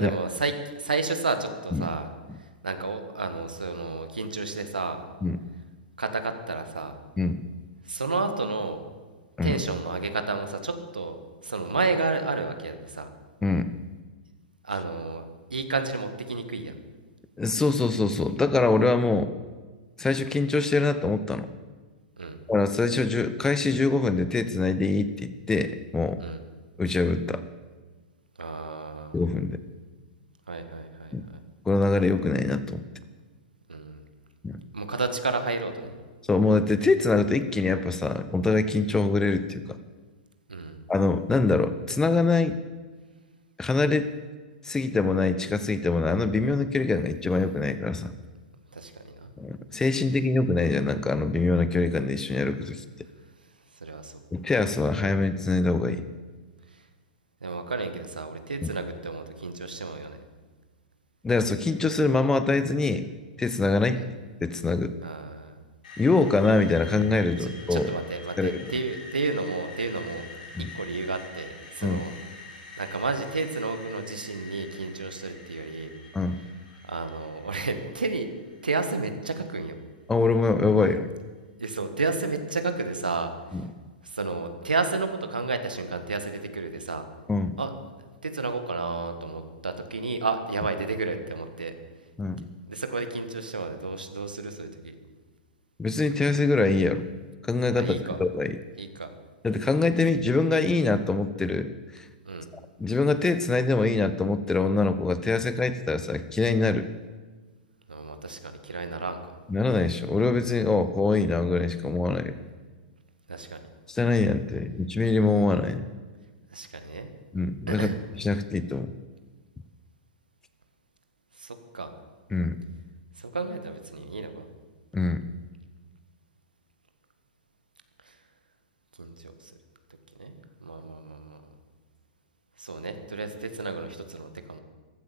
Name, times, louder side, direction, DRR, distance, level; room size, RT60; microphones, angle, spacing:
voice 1, 0.0-2.1 2.6-5.0 6.0-7.0 7.9-8.8 9.4-11.2 11.4-13.1 14.6-15.2 15.5-16.8 22.2-22.4 26.2-26.4 28.4-29.2 30.5-31.4 33.7-34.0 34.7-35.9 40.5-40.8 48.7-49.3 53.8-54.1 57.4-60.2 63.9-64.0 65.0-65.6 67.4-70.2 70.7-72.1 72.8-75.9 76.8-78.3 78.6-79.8 81.6-83.6 84.0-87.0 87.6-87.7 88.0-91.7 92.7-94.9 97.7-98.2 98.8-99.1 102.3-102.4 107.9-109.2 113.3-113.7 116.5-117.1 117.7-117.9 121.4-121.9 123.2-124.4 129.0-129.1 130.2-130.3 130.6-131.4 132.6-134.6, right 3 dB, 90° right, 8 dB, 1.6 m, -31 dB
voice 2, 17.4-19.3 20.0-21.5 22.5-26.2 26.8-27.4 29.1-29.6 31.1-31.2 31.7-32.8 34.4-34.6 36.3-39.8 40.9-42.6 43.6-44.1 44.6-48.1 49.4-52.8 54.3-56.0 58.6-58.7 61.2-63.1 63.4-64.0 64.4-64.9 66.0-67.9 68.4-68.7 70.5-70.7 71.8-72.0 76.1-76.4 80.1-81.1 83.5-83.6 87.3-87.6 92.2-92.5 95.8-97.1 97.5-98.6 99.4-102.0 102.8-106.9 109.5-112.4 113.9-115.9 117.3-118.9 122.3-122.6 124.9-125.2, left 3 dB, 10° left, 12 dB, 0.9 m, -24 dB
Screech, 65.8-79.8, left 3 dB, 70° left, 5.6 m, -47 dB
15.0 x 12.5 x 7.0 m, 1.3 s
hypercardioid pair, 105°, 5 cm